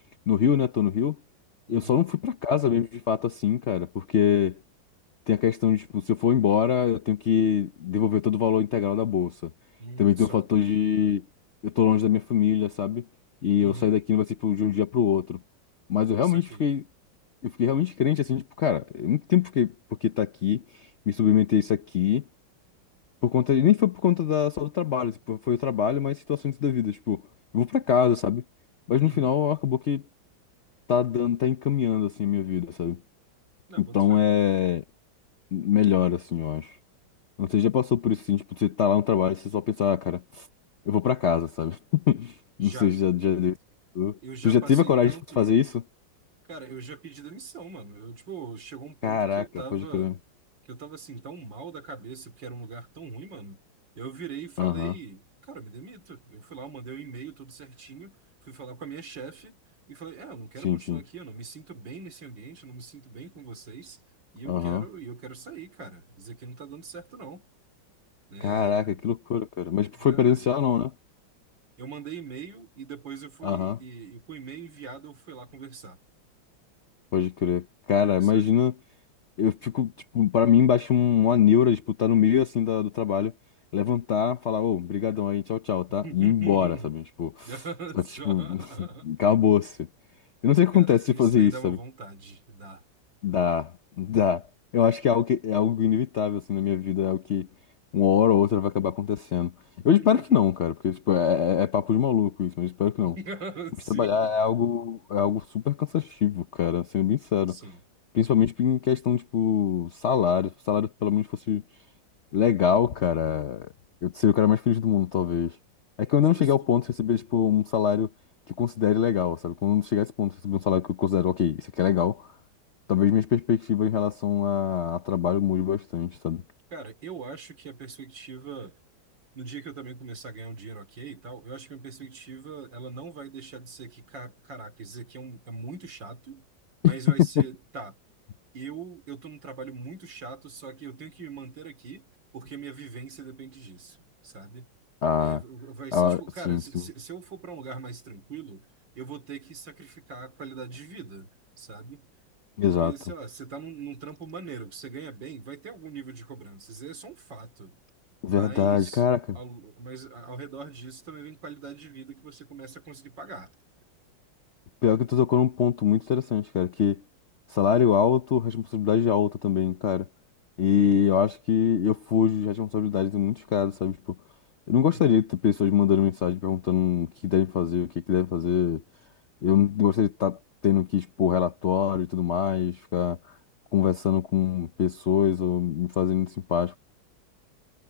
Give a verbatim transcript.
No Rio, né? Tô no Rio. Eu só não fui pra casa mesmo, de fato, assim, cara, porque tem a questão de, tipo, se eu for embora, eu tenho que devolver todo o valor integral da bolsa. Também tem o Isso. fator de eu tô longe da minha família, sabe? E eu sair Uhum. daqui não vai ser tipo, de um dia pro outro. Mas eu realmente Saquei. fiquei, eu fiquei realmente crente, assim, tipo, cara, eu não tenho porque, porque tá aqui, me submeter a isso aqui, por conta, nem foi por conta da, só do trabalho, tipo, foi o trabalho, mas situações da vida, tipo, eu vou pra casa, sabe? Mas no Uhum. final acabou que tá dando, tá encaminhando, assim, a minha vida, sabe? Não, boto Então fé. é melhor, assim, eu acho. Não sei, já passou por isso, assim, tipo, você tá lá no trabalho e você só pensa, ah, cara, eu vou pra casa, sabe? Não sei, Já. já, já deu. Eu Tu já já teve a passei coragem de muito. fazer isso? Cara, eu já pedi demissão, mano. Eu, tipo, chegou um ponto que eu Caraca, pode tava, crer. que eu tava assim, tão mal da cabeça, porque era um lugar tão ruim, mano. Eu virei e Aham. falei, cara, me demito. Eu fui lá, eu mandei um e-mail tudo certinho, fui falar com a minha chefe e falei, é, eu não quero Sim, continuar sim. aqui, eu não me sinto bem nesse ambiente, eu não me sinto bem com vocês, e eu Aham. quero, e eu quero sair, cara. Isso aqui não tá dando certo, não. É, Caraca, que loucura, cara. Mas tipo, foi é, presencial, não, né? eu mandei e-mail e depois eu fui, Aham. e, e com o e-mail enviado eu fui lá conversar. Pode crer. Cara, Saca? imagina. Eu fico, tipo, pra mim, baixa um- uma neura, tipo, tá no meio, assim, da- do trabalho, levantar, falar, ô, brigadão aí, tchau, tchau, tá? E ir embora, sabe? Tipo, só que, tipo, Só- acabou-se. Eu não sei o que Cara, acontece se isso fazer daí dá isso, uma sabe? vontade. Dá. Dá, dá. Eu acho que é algo, que, é algo inevitável, assim, na minha vida, é algo que uma hora ou outra vai acabar acontecendo. Eu espero que não, cara, porque, tipo, é, é é papo de maluco isso, mas eu espero que não. Mas trabalhar Sim, é algo, é algo super cansativo, cara, sendo bem sério. sim. Principalmente em questão, tipo, salário. Se o salário pelo menos fosse legal, cara, eu seria o cara mais feliz do mundo, talvez. É que eu ainda não cheguei ao Justo. ponto de receber, tipo, um salário que eu considere legal, sabe? Quando eu chegar a esse ponto de receber um salário que eu considero, ok, isso aqui é legal, talvez minhas perspectivas em relação a, a trabalho mude bastante, sabe? Cara, eu acho que a perspectiva, no dia que eu também começar a ganhar um dinheiro ok e tal, eu acho que a minha perspectiva, ela não vai deixar de ser que, ca- caraca, isso aqui é, um, é muito chato, mas vai ser, tá, eu, eu tô num trabalho muito chato, só que eu tenho que me manter aqui, porque minha vivência depende disso, sabe? É, Ah, vai ser ah, tipo, cara, sim, se, sim. se se eu for para um lugar mais tranquilo, eu vou ter que sacrificar a qualidade de vida, sabe? Porque, sei Exato. lá, você tá num, num trampo maneiro, que você ganha bem, vai ter algum nível de cobrança. Isso é só um fato. Verdade, Mas caraca. ao, mas ao redor disso também vem qualidade de vida que você começa a conseguir pagar. Pior que tu tocou num ponto muito interessante, cara, que salário alto, responsabilidade alta também, cara. E eu acho que eu fujo de responsabilidades em muitos casos, sabe? Tipo, eu não gostaria de ter pessoas me mandando mensagem perguntando o que devem fazer, o que que devem fazer. Eu não gostaria de estar tendo que expor relatório e tudo mais, ficar conversando com pessoas ou me fazendo simpático.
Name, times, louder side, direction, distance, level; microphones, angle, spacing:
voice 1, 0.3-1.2 1.7-4.6 5.3-9.5 10.0-11.2 11.6-13.0 13.4-15.4 15.9-16.8 17.4-19.7 20.0-22.2 23.2-27.2 27.5-28.4 28.9-30.0 30.9-33.0 33.8-34.8 35.5-36.8 37.4-40.5 40.9-43.6 43.9-44.2 44.4-45.8 49.0-49.5 49.7-50.1 54.6-54.9 60.6-61.0 64.5-64.8 68.4-70.9 73.4-73.8 77.1-78.8 79.4-83.3 83.7-87.5 88.3-89.9 90.4-91.8 93.2-93.7 94.0-94.4 94.7-97.5 97.9-99.5 99.8-103.2 103.9-107.6 108.1-111.6 112.3-113.7 114.0-115.6 116.0-118.1 118.6-122.3 122.9-126.4 136.8-137.4 145.0-145.4 145.9-146.2 146.5-146.6 152.6-152.9 158.2-159.4 164.8-167.0 167.5-170.1 170.6-174.0 174.7-178.8 179.4-183.2 183.7-186.8, left 9 dB, 85° left, 0.6 m, -23 dB
voice 2, 1.7-2.0 9.8-10.5 13.6-14.0 16.2-16.7 29.0-29.3 33.7-34.4 42.6-42.9 44.2-45.5 46.5-50.2 50.7-53.6 53.9-58.2 58.4-59.6 59.9-64.0 64.3-67.4 68.3-69.0 70.0-70.5 71.8-76.0 78.2-78.4 86.0-86.9 87.4-89.1 90.7-92.8 100.2-100.4 103.0-104.4 107.4-107.8 116.2-116.5 126.7-128.8 129.3-136.4 136.8-138.0 138.5-142.1 142.3-144.0 144.2-144.7 145.2-148.7 148.9-151.3 151.6-152.1 152.7-157.8 158.3-159.1 159.3-163.5 170.7-171.1 174.9-175.2, right 4 dB, 65° right, 3.4 m, -41 dB
omnidirectional pair, 2.2 m